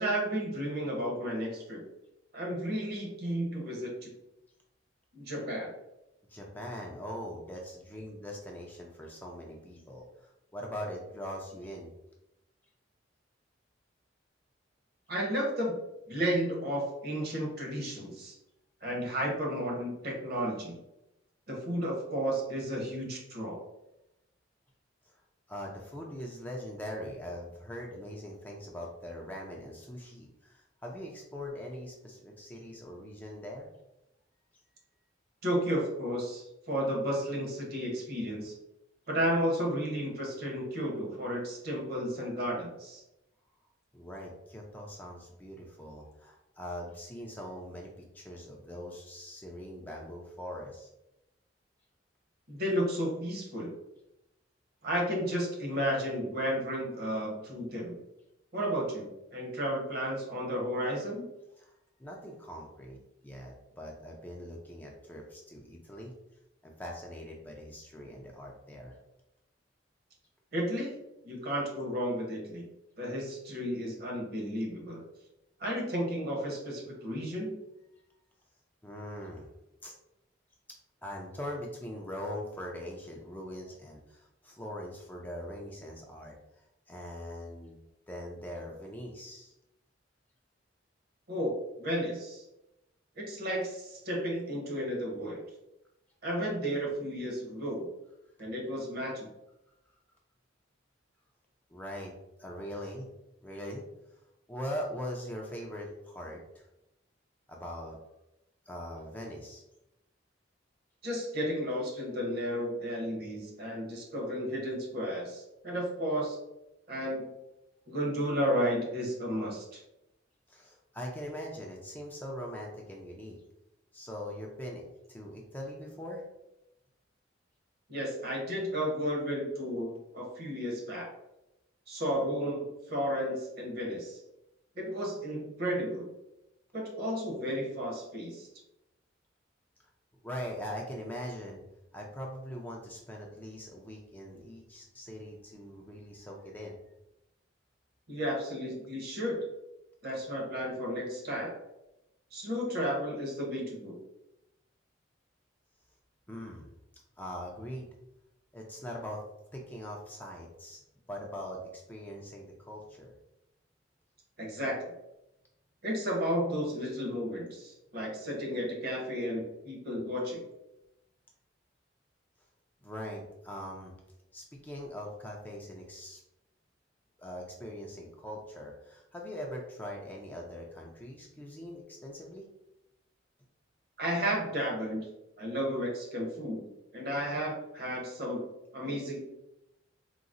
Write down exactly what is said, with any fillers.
I've been dreaming about my next trip. I'm really keen to visit Japan. Japan, oh, that's a dream destination for so many people. What about it draws you in? I love the blend of ancient traditions and hypermodern technology. The food, of course, is a huge draw. Uh, the food is legendary. I've heard amazing things about the ramen and sushi. Have you explored any specific cities or region there? Tokyo, of course, for the bustling city experience, but I'm also really interested in Kyoto for its temples and gardens. Right, Kyoto sounds beautiful. I've seen so many pictures of those serene bamboo forests. They look so peaceful. I can just imagine wandering uh, through them. What about you? Any travel plans on the horizon? Nothing concrete yet, but I've been looking at trips to Italy. I'm fascinated by the history and the art there. Italy? You can't go wrong with Italy. The history is unbelievable. Are you thinking of a specific region? Hmm. I'm torn between Rome for the ancient ruins and Florence for the Renaissance art, and then there Venice. Oh, Venice. It's like stepping into another world. I went there a few years ago and it was magic. Right? Uh, really? Really? What was your favorite part about uh, Venice? Just getting lost in the narrow alleyways and discovering hidden squares. And of course, an gondola ride is a must. I can imagine. It seems so romantic and unique. So you've been to Italy before? Yes, I did a whirlwind tour a few years back. Saw Rome, Florence, and Venice. It was incredible, but also very fast paced. Right, I can imagine. I probably want to spend at least a week in each city to really soak it in. You absolutely should. That's my plan for next time. Slow travel is the way to go. Hmm, uh, agreed. It's not about ticking off sites, but about experiencing the culture. Exactly. It's about those little moments, like sitting at a cafe and people watching. Right. Um, speaking of cafes and ex- uh, experiencing culture, have you ever tried any other country's cuisine extensively? I have dabbled. I love Mexican food, and I have had some amazing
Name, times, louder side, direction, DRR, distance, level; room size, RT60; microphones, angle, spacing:
voice 1, 0.0-1.8 2.3-4.1 5.1-5.7 15.1-15.7 16.1-18.3 18.8-20.7 21.5-23.6 35.4-38.5 39.1-43.0 52.5-53.7 54.8-57.9 58.5-59.1 59.3-61.2 70.5-70.9 71.2-72.6 73.0-75.0 75.6-77.5 91.3-92.4 93.2-95.4 96.2-97.9 98.4-99.3 111.0-116.4 116.9-117.3 117.9-119.8 127.9-131.1 131.9-134.2 134.8-136.1 136.7-138.5 148.1-149.4 150.0-151.5 152.3-153.9 164.4-164.8 165.8-170.4 184.0-185.1 185.4-186.6 186.9-188.4 188.7-189.3, equal, 55° right, -1 dB, 0.9 m, -33 dB
voice 2, 6.3-11.9 25.5-33.7 43.9-47.9 48.1-50.9 61.6-63.0 63.2-66.1 66.6-69.0 78.8-79.5 79.8-79.9 81.0-86.3 86.9-87.8 88.1-89.5 101.7-102.1 102.4-103.1 103.4-103.8 104.5-106.7 107.5-108.0 108.7-109.6 120.5-123.3 123.9-124.8 125.1-126.2 139.8-139.9 140.2-141.6 141.9-146.8 156.3-156.7 157.2-157.9 158.5-159.2 159.5-160.8 161.1-163.1 172.8-173.9 174.3-176.2 177.2-182.4, equal, 10° left, -1 dB, 0.3 m, -42 dB
3.8 x 2.0 x 2.4 m, 0.89 s
head